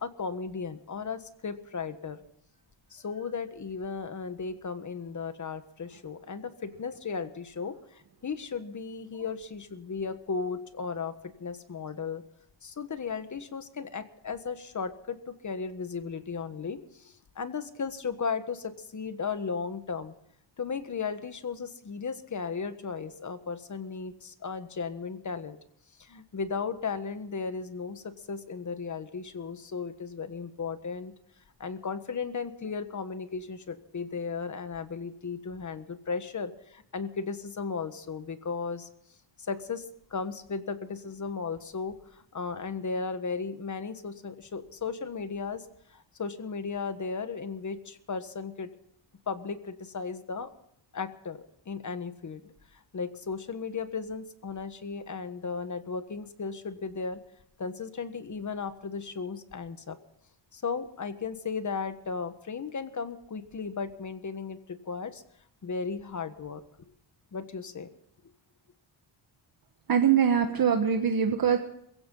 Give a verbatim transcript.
a comedian or a script writer, so that even uh, they come in the Ralph show and the fitness reality show. He should be, he or she should be a coach or a fitness model. So the reality shows can act as a shortcut to career visibility only, and the skills required to succeed are long term. To make reality shows a serious career choice, a person needs a genuine talent. Without talent, there is no success in the reality shows, so it is very important. And confident and clear communication should be there, and ability to handle pressure and criticism also, because success comes with the criticism also. Uh, and there are very many social sho- social medias social media are there in which person crit- public criticize the actor in any field. Like social media presence होना चाहिए, and uh, networking skills should be there consistently even after the shows ends up. So I can say that uh, fame can come quickly, but maintaining it requires very hard work. What you say? I think I have to agree with you because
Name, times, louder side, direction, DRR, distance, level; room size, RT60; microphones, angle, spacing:
voice 1, 0.0-2.2 2.9-11.1 11.4-12.2 12.6-20.1 20.6-25.6 26.0-31.1 31.6-38.9 39.4-48.7 49.3-50.5 50.9-52.4 52.7-57.2 57.6-60.0 60.5-65.2 65.6-66.6 67.3-67.9, left 5 dB, 35° left, 11 dB, 1.4 m, -35 dB
voice 2, 69.9-71.6, right 7 dB, 45° right, 5 dB, 1.4 m, -23 dB
22.0 x 16.0 x 3.9 m, 0.73 s
wide cardioid pair, 155°, 48 cm